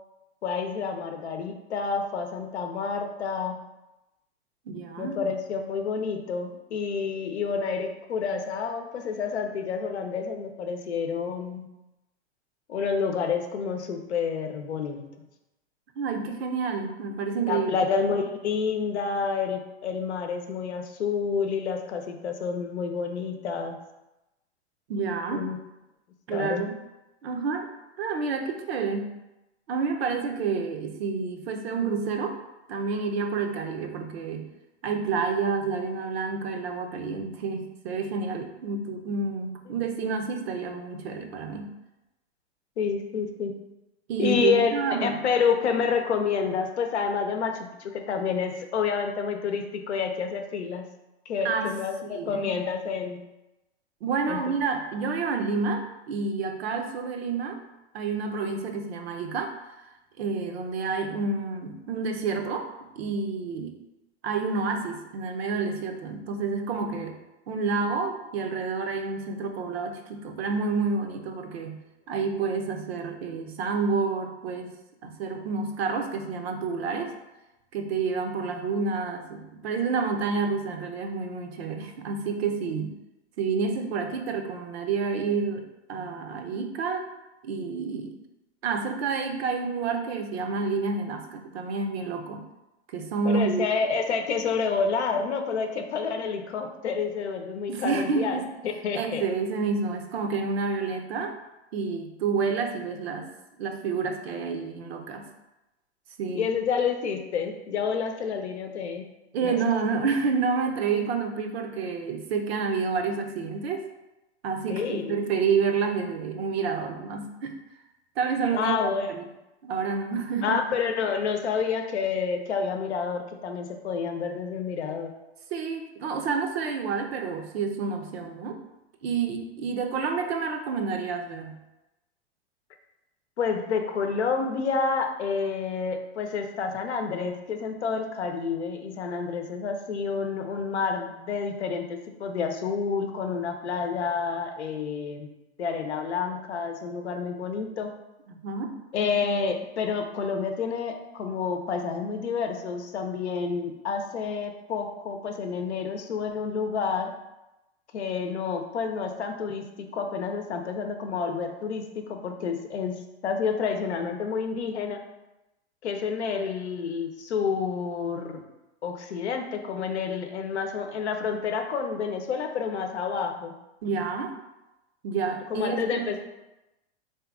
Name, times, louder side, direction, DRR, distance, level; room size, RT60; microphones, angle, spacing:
voice 1, 0.4-3.6 5.0-11.7 12.7-15.1 17.5-23.8 25.3-25.6 26.3-26.6 42.8-43.5 44.2-44.7 45.0-50.9 51.3-53.2 54.3-54.4 93.2-99.2 106.3-109.1 109.4-109.6 114.7-115.1 118.5-119.1 120.4-125.1 133.4-145.3 145.6-147.9 148.9-157.1 157.9-165.0 165.8-168.4 168.8-173.5 175.5-176.2, left 5 dB, 80° left, 5 dB, 0.7 m, -29 dB
voice 2, 4.7-5.2 16.0-17.8 24.9-25.5 26.3-26.7 27.2-27.7 28.0-29.1 29.7-32.4 32.7-34.4 34.8-41.7 44.1-45.1 51.4-51.7 52.1-52.5 54.0-57.6 57.9-59.8 60.2-62.7 63.0-63.7 64.2-67.2 67.5-71.8 72.1-74.7 75.0-77.2 77.7-82.9 83.4-85.6 85.9-87.1 87.4-88.1 88.6-92.4 92.9-93.7 97.7-98.4 98.9-101.4 101.7-103.3 103.6-105.3 106.2-106.5 109.3-113.9 114.4-117.6 118.2-118.8 119.1-119.3 119.6-120.6 125.5-128.6 129.0-131.6 148.3-148.7 173.8-174.4 175.0-176.1, right 5 dB, 65° right, 4 dB, 0.7 m, -29 dB
3.6 x 2.8 x 3.5 m, 0.96 s
hypercardioid pair, 105°, 33 cm